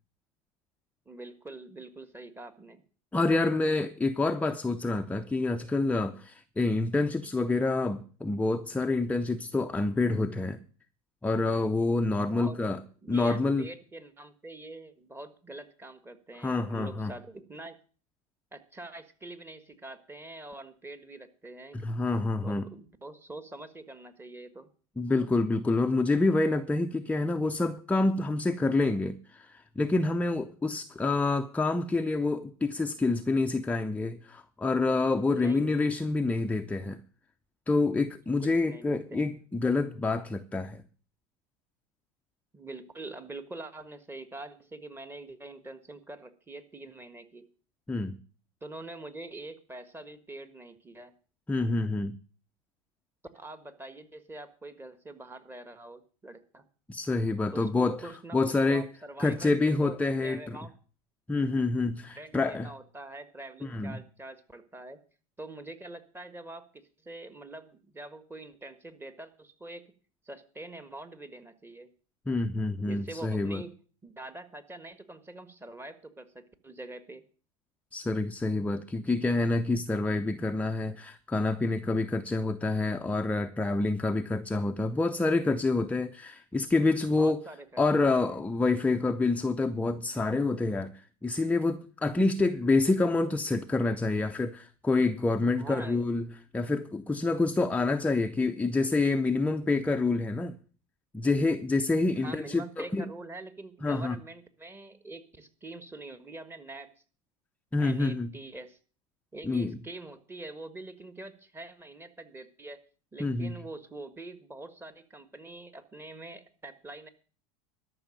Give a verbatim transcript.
बिल्कुल बिल्कुल सही कहा आपने। और यार मैं एक और बात सोच रहा था कि आजकल इंटर्नशिप्स वगैरह, बहुत सारे इंटर्नशिप्स तो अनपेड होते हैं। और अ, वो नॉर्मल बहुत। का ये नॉर्मल। पेट के नाम पे ये बहुत गलत काम करते हाँ हैं हम हाँ लोग के हाँ साथ, इतना अच्छा स्किल भी नहीं सिखाते हैं और अनपेड भी रखते हैं। हाँ हाँ हाँ। बहुत बहुत सोच समझ के करना चाहिए ये तो। बिल्कुल बिल्कुल, और मुझे भी वही लगता है कि क्या है ना, वो सब काम तो हमसे कर लेंगे, लेकिन हमें उ- उस अ, काम के लिए वो ठीक से स्किल्स भी नहीं सिखाएंगे, और अ, वो नहीं, रेम्यूनरेशन भी नहीं देते हैं। तो एक मुझे कुछ एक नहीं देते हैं। एक गलत बात लगता है। बिल्कुल बिल्कुल आपने सही कहा। जैसे कि मैंने एक जगह इंटर्नशिप कर रखी है तीन महीने की, हम्म तो उन्होंने मुझे एक पैसा भी पेड नहीं किया है। हम्म हम्म हम्म। तो आप बताइए, जैसे आप कोई घर से बाहर रह रहा हो लड़का, सही बात, तो और उसको बहुत कुछ ना बहुत कुछ तो सारे आप खर्चे सर्वाइवल भी के लिए होते हैं। ट्र- अमाउंट हम्म हम्म हम्म। रेंट ट्रा देना होता है, ट्रैवलिंग हम्म चार्ज चार्ज पड़ता है। तो मुझे क्या लगता है, जब आप किसी से मतलब जब वो कोई इंटर्नशिप देता है तो उसको एक सस्टेन अमाउंट भी देना चाहिए, हम्म हम्म हम्म, जिससे वो सही अपनी बात। ज्यादा खर्चा नहीं तो कम से कम सरवाइव तो कर सके उस जगह पे। सही सही बात, क्योंकि क्या है ना कि सरवाइव भी करना है, खाना पीने का भी खर्चा होता है, और ट्रैवलिंग का भी खर्चा होता है, बहुत सारे खर्चे होते हैं इसके बीच वो। बहुत सारे और खर्चे होते हैं। वाईफाई का बिल्स होता है, बहुत सारे होते हैं यार। इसीलिए वो एटलीस्ट एक बेसिक अमाउंट तो सेट करना चाहिए, या फिर कोई गवर्नमेंट का हाँ, रूल, या फिर कुछ ना कुछ तो आना चाहिए कि जैसे ये मिनिमम पे का रूल है ना, जैसे जैसे ही हाँ मिनिमम इंटर्नशिप पे का रूल है, लेकिन हाँ हाँ। गवर्नमेंट में एक स्कीम सुनी होगी आपने, नेट्स, हम्म एन हम्म ए हम्म टी एस। एक हम्म स्कीम होती है वो भी, लेकिन केवल छह महीने तक देती है। हम्म, लेकिन हम्म। वो वो भी बहुत सारी कंपनी अपने में अप्लाई नहीं।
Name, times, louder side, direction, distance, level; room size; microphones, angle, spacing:
voice 1, 1.0-2.8 12.1-17.8 18.5-21.9 22.4-24.7 35.3-35.8 38.4-39.3 42.5-47.5 48.6-51.1 53.3-56.6 57.5-60.7 62.1-65.0 65.4-69.8 70.2-71.9 72.8-73.7 74.0-77.2 87.1-88.4 95.5-96.0 102.2-106.9 107.8-108.8 109.3-112.8 113.1-117.1, right 2 dB, 10° right, 1.5 m, -45 dB
voice 2, 3.1-10.6 11.2-12.8 13.1-13.7 16.4-17.1 21.7-22.7 25.0-37.0 37.7-40.8 47.9-48.2 51.5-52.2 56.9-58.0 58.3-58.9 59.2-60.6 61.3-62.7 63.6-64.0 72.3-73.6 77.9-87.4 87.8-96.3 96.5-100.5 101.1-103.1 103.8-104.2 107.7-108.3 109.4-109.8 113.2-113.5, left 3 dB, 5° left, 0.6 m, -27 dB
12.5 x 6.2 x 9.0 m
hypercardioid pair, 105°, 19 cm